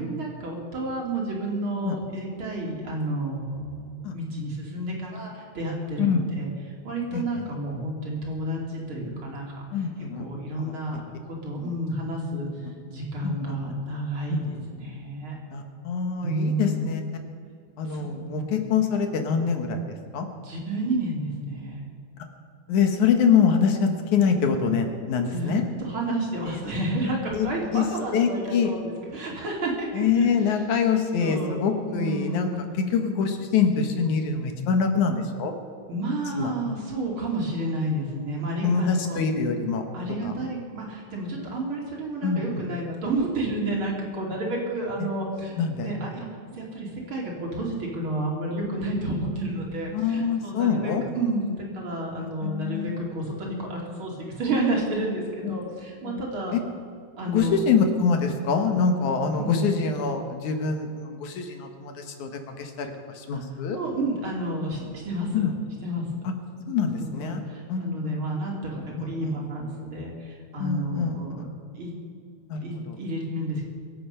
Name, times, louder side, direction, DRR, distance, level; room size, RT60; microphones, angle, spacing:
voice 1, 0.0-6.5 6.8-9.7 10.2-11.0 11.3-15.4 16.2-16.9 17.8-18.4 20.4-21.9 25.3-30.5 31.2-31.6 31.9-32.6 35.9-39.2 39.9-56.6 57.2-57.6 59.3-59.7 63.3-63.4 63.7-65.4 65.8-66.1 66.8-71.5 71.7-71.9 72.6-73.6, right 1 dB, 35° right, -2 dB, 3.5 m, -31 dB
voice 2, 7.1-7.5 9.7-10.3 10.6-10.7 13.2-13.6 14.3-14.6 15.5-17.0 17.8-20.3 22.7-25.6 26.5-26.6 27.3-27.5 27.7-27.9 28.1-28.7 29.9-35.5 36.3-36.5 38.6-39.9 40.2-40.3 42.2-42.6 45.0-45.1 45.6-45.9 49.9-51.0 52.1-53.0 55.4-55.6 56.0-56.1 56.5-56.6 57.3-63.8 65.3-65.6 66.7-67.4 67.7-68.3 69.0-69.4 70.6-71.2 72.5-73.0, left 6 dB, 60° left, 5 dB, 2.5 m, -25 dB
24.5 x 8.6 x 5.7 m, 2.3 s
omnidirectional pair, 4.3 m